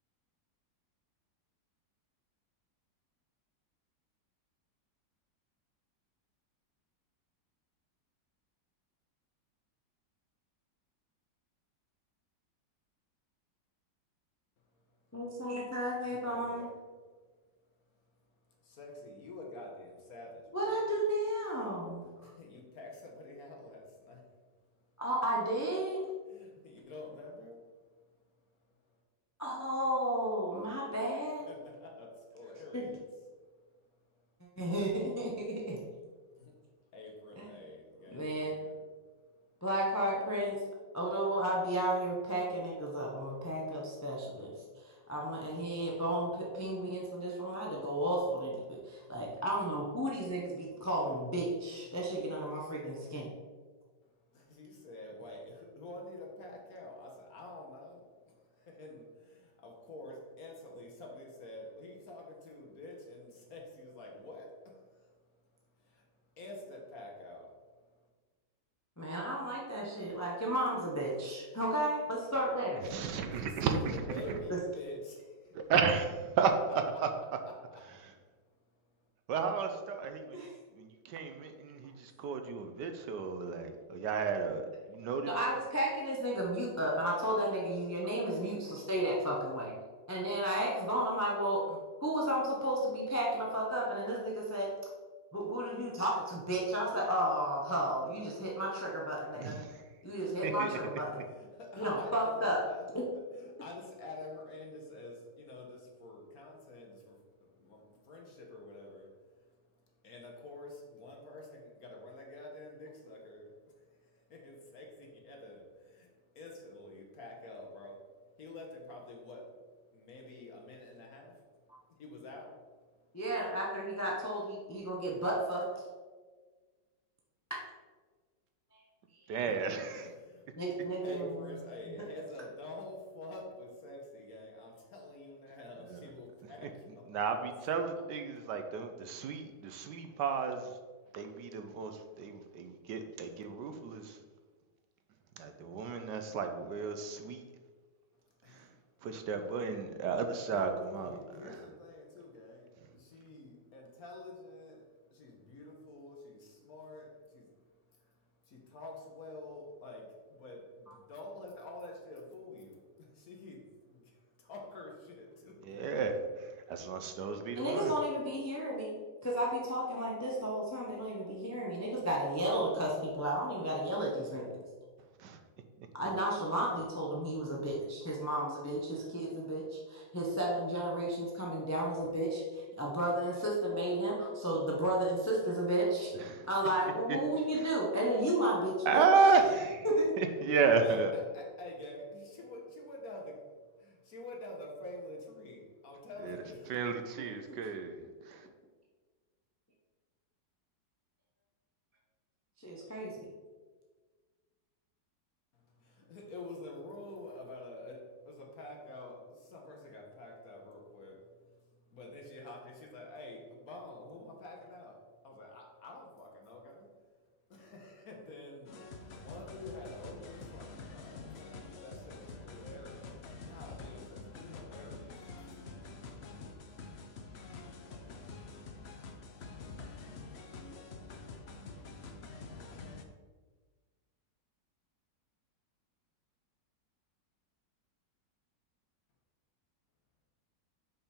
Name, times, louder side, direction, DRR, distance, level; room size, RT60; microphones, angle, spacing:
voice 1, 15.1-16.7 20.5-22.0 25.0-26.0 29.4-31.4 32.7-32.8 34.6-35.8 37.4-37.5 38.1-38.5 39.6-40.6 40.9-44.5 45.1-53.3 69.0-72.8 74.5-74.6 80.3-80.5 85.2-89.7 90.1-94.7 95.3-99.6 100.0-101.2 101.8-102.6 102.9-103.0 123.1-125.7 130.6-131.4 160.9-161.0 167.5-168.9 169.2-174.5 175.9-186.1 186.5-189.1 189.8-190.2 197.5-197.6 202.6-203.3, right 1 dB, 15° left, -3 dB, 0.5 m, -33 dB
voice 2, 16.0-16.7 18.6-20.8 22.2-24.2 26.3-27.6 31.5-33.0 36.4-36.5 36.9-38.8 54.3-58.1 58.4-65.1 65.8-66.0 66.4-67.5 73.1-75.6 77.4-77.8 101.4-102.8 103.4-109.1 110.0-113.5 113.8-116.1 116.3-118.0 118.4-119.6 119.9-121.3 122.0-122.6 129.9-130.4 131.0-137.1 148.4-148.6 150.5-152.7 152.9-154.8 155.1-157.5 158.5-165.8 190.8-193.4 193.8-196.8 205.5-211.2 211.9-216.9 217.5-223.2 223.5-225.1, left 2 dB, 55° left, 0 dB, 1.5 m, -48 dB
voice 3, 72.8-74.0 75.5-77.1 78.0-78.1 79.3-80.4 80.8-85.3 99.4-99.8 100.4-100.8 129.3-130.1 135.8-136.1 136.6-136.7 137.1-140.7 141.1-144.2 145.4-147.4 148.5-148.7 149.0-151.2 151.4-151.6 165.6-167.9 175.2-175.4 186.1-186.5 187.1-187.2 187.5-187.7 188.9-189.9 190.2-191.1 196.2-196.4 196.7-198.0 198.2-198.5, right 5 dB, 75° right, 7 dB, 1.2 m, -32 dB
sound 1, 218.6-233.0, left 3 dB, 85° left, 0.5 m, -47 dB
5.7 x 5.2 x 4.3 m, 1.4 s
omnidirectional pair, 1.9 m